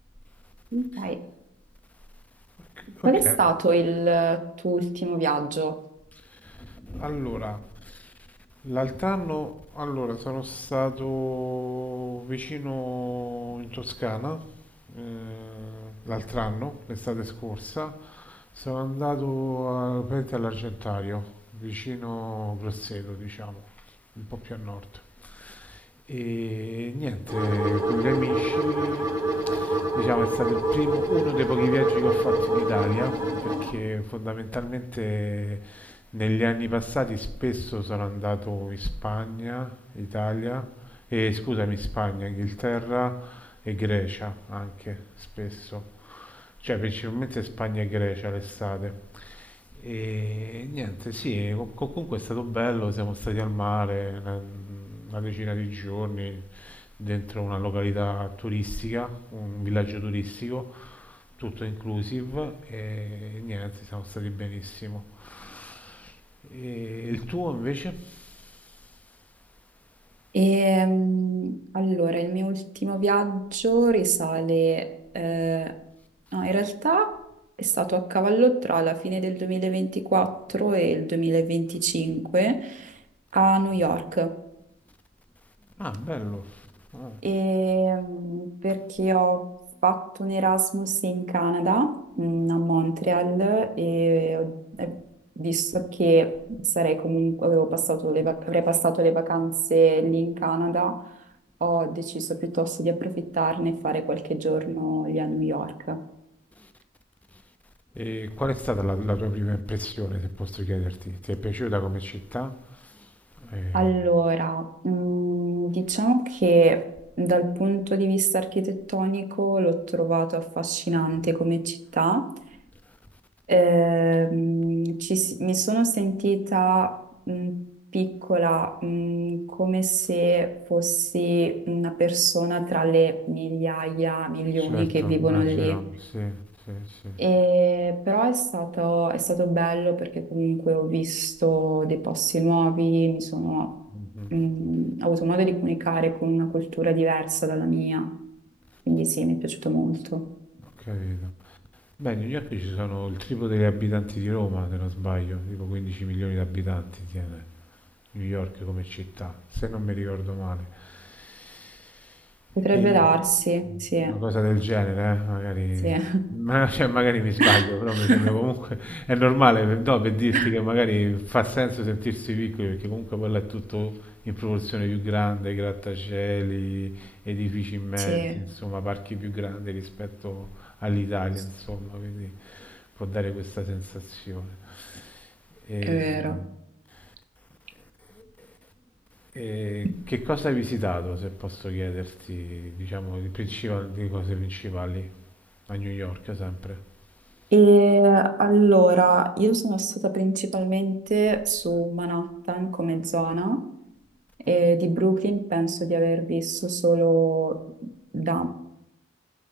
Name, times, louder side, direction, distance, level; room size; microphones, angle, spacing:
voice 1, 0.7-1.2 3.0-4.4 4.6-5.8 70.3-74.9 75.1-75.7 76.3-77.1 77.6-82.9 83.3-84.3 87.2-89.4 89.8-94.5 94.8-94.9 95.4-96.3 96.8-100.9 101.6-106.0 113.7-116.8 117.2-122.2 123.5-126.9 127.3-127.5 127.9-135.8 137.2-143.7 144.3-148.1 148.9-150.2 162.6-164.1 165.8-166.2 167.4-167.6 168.0-168.2 170.3-170.5 178.1-178.4 185.9-186.4 197.5-203.6 204.5-207.5 208.1-208.5, right 3 dB, 45° right, 0.7 m, -23 dB
voice 2, 6.3-8.1 8.6-14.4 14.9-23.6 24.2-24.8 25.2-29.1 29.5-33.1 33.4-40.6 40.9-66.2 66.5-68.5 85.8-86.7 86.9-87.2 106.6-106.7 107.9-112.5 112.8-113.1 113.4-113.9 134.6-136.4 136.7-137.2 143.9-144.3 150.6-151.6 152.0-157.4 158.1-162.2 162.7-163.0 163.7-166.0 166.3-185.3 185.7-186.5 186.9-187.1 188.2-188.5 189.3-195.1 195.7-196.8, left 1 dB, 10° left, 0.5 m, -29 dB
sound 1, 27.3-33.7, right 1 dB, 20° right, 0.9 m, -25 dB
15.0 x 6.5 x 3.8 m
head